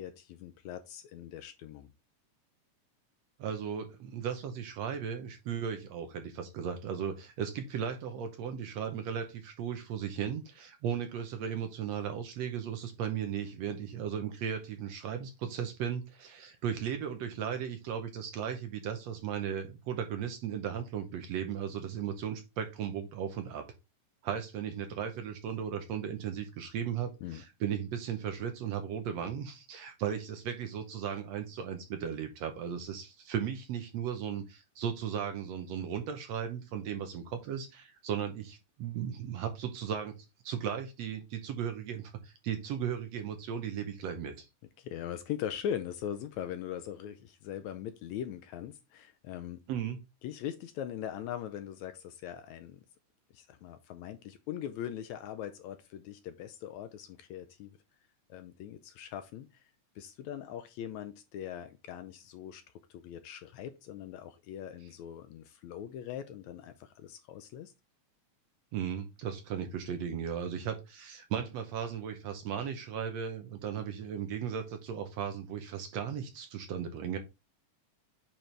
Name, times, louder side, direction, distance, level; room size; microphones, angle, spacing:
voice 1, 0.0-1.9 27.2-27.4 44.8-49.6 50.2-52.8 53.3-57.8 58.3-59.6 60.0-62.6 62.9-67.7, left 10 dB, 80° left, 1.8 m, -41 dB
voice 2, 3.4-23.7 24.2-40.1 40.4-44.5 49.7-50.0 68.7-77.2, right 8 dB, 65° right, 1.9 m, -36 dB
8.9 x 4.4 x 3.3 m
omnidirectional pair, 3.6 m